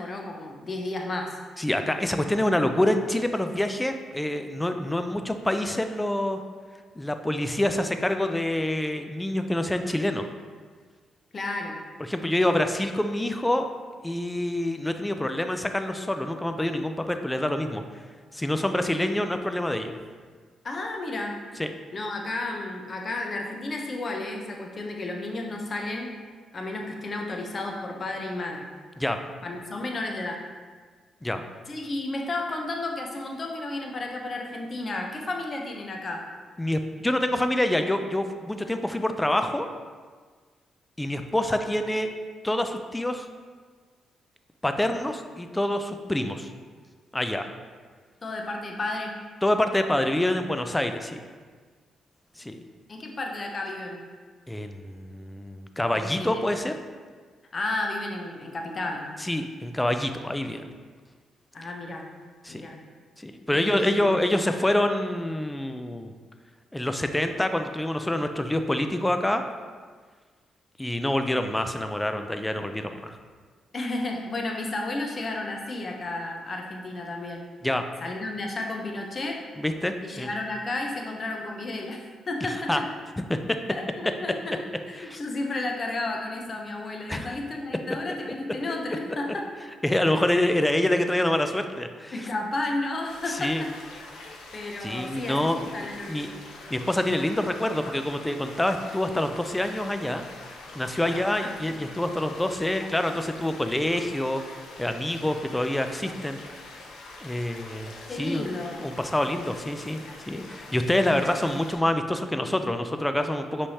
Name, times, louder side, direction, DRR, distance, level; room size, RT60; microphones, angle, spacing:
voice 1, 0.0-1.4 11.3-11.8 20.6-21.4 21.9-26.1 26.5-28.7 29.4-30.4 31.7-36.2 48.2-49.2 52.9-54.0 55.9-56.4 57.5-59.1 61.5-62.1 62.5-62.8 63.5-64.2 73.7-77.5 78.0-79.4 80.0-82.0 82.3-82.9 83.7-89.5 92.1-93.7 94.5-96.4 101.0-101.6 108.1-108.9, left 2 dB, 45° left, 1 dB, 0.7 m, -32 dB
voice 2, 1.6-6.4 7.0-10.3 12.1-13.7 14.0-18.0 18.3-19.9 21.6-21.7 29.0-29.2 31.2-31.4 36.6-39.7 41.0-42.1 42.4-43.3 44.6-46.5 47.1-47.5 49.4-51.2 52.4-52.7 54.5-56.8 59.2-60.6 62.4-62.6 63.2-66.1 66.7-69.4 70.8-73.2 77.6-77.8 79.6-80.3 82.7-82.8 83.2-83.4 85.0-85.2 87.1-87.4 89.8-92.3 93.3-93.6 94.8-96.3 96.7-100.3 100.8-104.4 104.8-106.4 107.2-108.5 108.8-110.0 110.3-113.7, left 1 dB, 10° left, 7 dB, 0.4 m, -26 dB
sound 1, 93.1-111.8, left 2 dB, 85° left, 0.6 m, -45 dB
5.3 x 3.4 x 2.8 m, 1.5 s
supercardioid pair, 65°, 0 cm